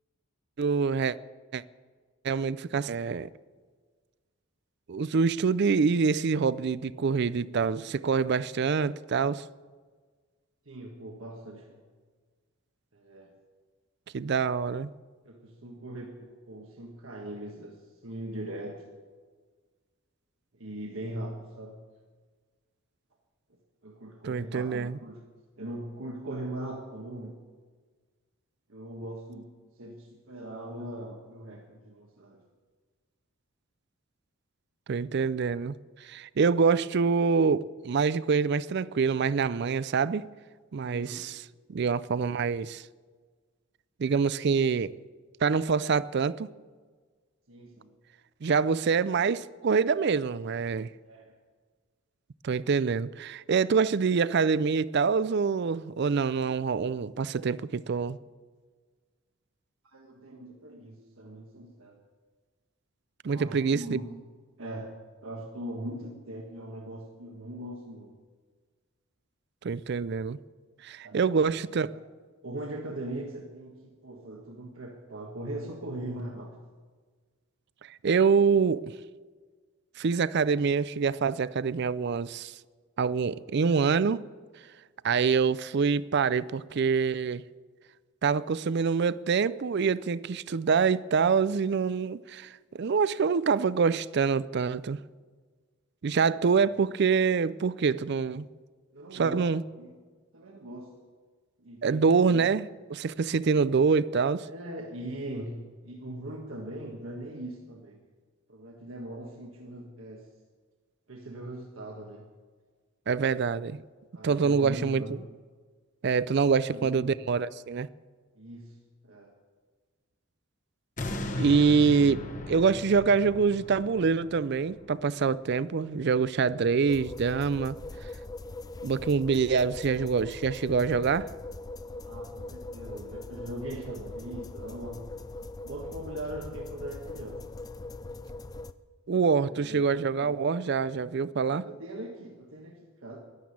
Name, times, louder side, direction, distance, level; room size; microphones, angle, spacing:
voice 1, 0.6-1.2 1.5-1.6 2.2-3.3 4.9-9.4 14.1-14.9 24.2-25.0 34.9-35.7 36.0-40.3 40.7-41.4 41.7-42.8 44.0-44.9 45.4-46.5 48.4-50.9 52.4-58.2 63.2-64.0 69.6-70.4 70.8-71.9 77.9-78.9 80.0-82.5 83.0-84.3 85.0-87.4 88.2-95.0 96.0-98.5 99.1-99.6 101.8-104.5 113.1-113.8 114.2-115.0 116.0-117.9 121.4-127.8 128.8-131.3 139.1-141.7, right 5 dB, 55° right, 0.4 m, -25 dB
voice 2, 10.6-11.8 12.9-13.3 15.2-18.8 20.5-21.8 23.8-25.2 25.6-27.4 28.7-32.4 40.8-41.3 47.5-47.9 51.0-51.3 59.9-62.0 63.3-64.1 64.6-64.9 65.2-68.1 71.0-71.5 72.4-76.6 98.9-99.5 99.8-100.0 100.3-100.9 101.6-102.1 104.5-108.0 108.5-110.3 111.1-112.3 114.1-115.2 116.6-117.1 118.3-118.8 119.0-119.3 132.0-135.0 135.6-137.4 139.5-140.4 141.6-143.2, right 1 dB, 75° right, 1.5 m, -40 dB
sound 1, 121.0-126.1 126.5-126.6, left 1 dB, 40° left, 1.3 m, -38 dB
sound 2, 126.9-138.7, left 2 dB, 20° left, 0.4 m, -41 dB
12.0 x 11.5 x 8.6 m
head